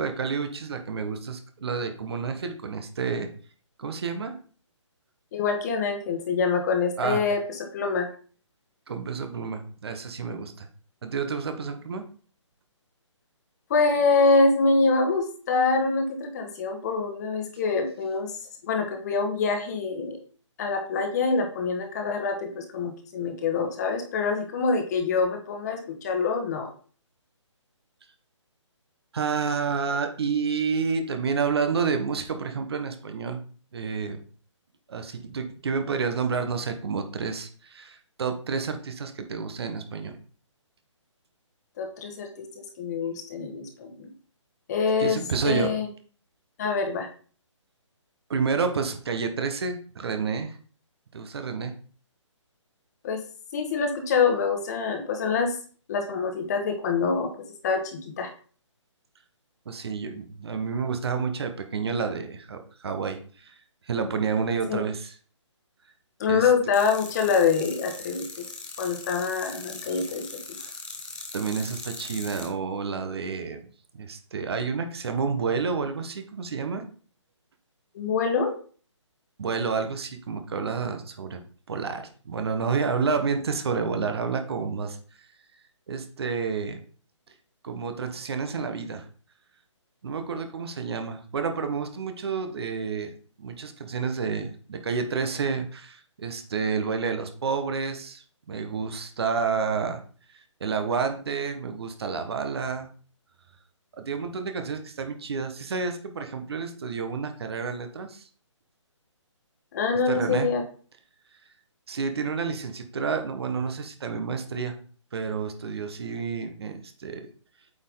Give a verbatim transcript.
De Kali Uchis, la que me gusta es la de Como un ángel con este, ¿cómo se llama? Igual que un ángel, se llama con Ah, este Peso Pluma. con Peso Pluma, esa sí me gusta. ¿A ti no te gusta Peso Pluma? Pues me llegó a gustar una que otra canción por una vez que fuimos, bueno, que fui a un viaje a la playa y la ponían a cada rato y pues como que se me quedó, ¿sabes? Pero así como de que yo me ponga a escucharlo, no. Ah, y también hablando de música, por ejemplo, en español, eh, así, ¿tú qué me podrías nombrar, no sé, como tres, top tres artistas que te gusten en español? Top tres artistas que me gusten en español. Si quieres empiezo yo. Este, a ver, va. Primero, pues Calle trece, René. ¿Te gusta René? Pues sí, sí lo he escuchado, me gustan, pues son las, las famositas de cuando pues estaba chiquita. Pues sí, yo, a mí me gustaba mucho de pequeño la de Ha- Hawái. La ponía una y otra Sí. vez. A mí me Este, gustaba mucho la de Atrévete, cuando estaba en la calle trece. También esa está chida. O la de, este, hay una que se llama Un vuelo o algo así, ¿cómo se llama? Vuelo, Vuelo, algo así, como que habla sobre volar. Bueno, no habla obviamente sobre volar, habla como más, este, como transiciones en la vida. No me acuerdo cómo se llama. Bueno, pero me gusta mucho de muchas canciones de, de Calle trece, este, El baile de los pobres, me gusta El aguante, me gusta La bala. Ah, tiene un montón de canciones que están bien chidas. ¿Sí sabías que, por ejemplo, él estudió una carrera en letras? ah, no, Este no René. sabía. Sí, tiene una licenciatura, no, bueno, no sé si también maestría, pero estudió sí, este,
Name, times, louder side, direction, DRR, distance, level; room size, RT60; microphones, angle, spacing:
voice 1, 0.0-3.3 3.8-4.4 7.0-7.2 8.9-10.7 11.0-12.0 29.1-33.4 33.7-34.3 34.9-40.2 45.0-45.7 48.3-50.6 51.1-51.7 59.6-63.6 63.8-65.1 66.3-66.5 70.6-70.7 71.3-73.6 73.9-76.9 79.4-81.4 81.7-85.0 85.9-86.8 87.6-89.0 90.0-93.1 93.4-100.0 100.3-102.9 104.0-108.3 110.1-110.5 111.9-114.8 115.1-117.3, right 5 dB, 55° right, 7 dB, 1.2 m, -29 dB
voice 2, 5.3-8.1 13.7-18.3 18.6-20.2 20.6-26.7 41.8-42.5 42.8-44.1 44.7-45.2 45.4-45.9 46.6-47.1 53.0-53.2 53.5-55.5 55.9-57.3 57.6-58.3 64.7-64.8 66.2-68.4 68.8-70.2 77.9-78.5 109.7-110.6, left 4 dB, 35° left, 4 dB, 1.4 m, -25 dB
sound 1, 66.7-72.5, left 3 dB, 5° left, 0.9 m, -40 dB
8.4 x 4.5 x 3.7 m, 0.42 s
hypercardioid pair, 155°, 16 cm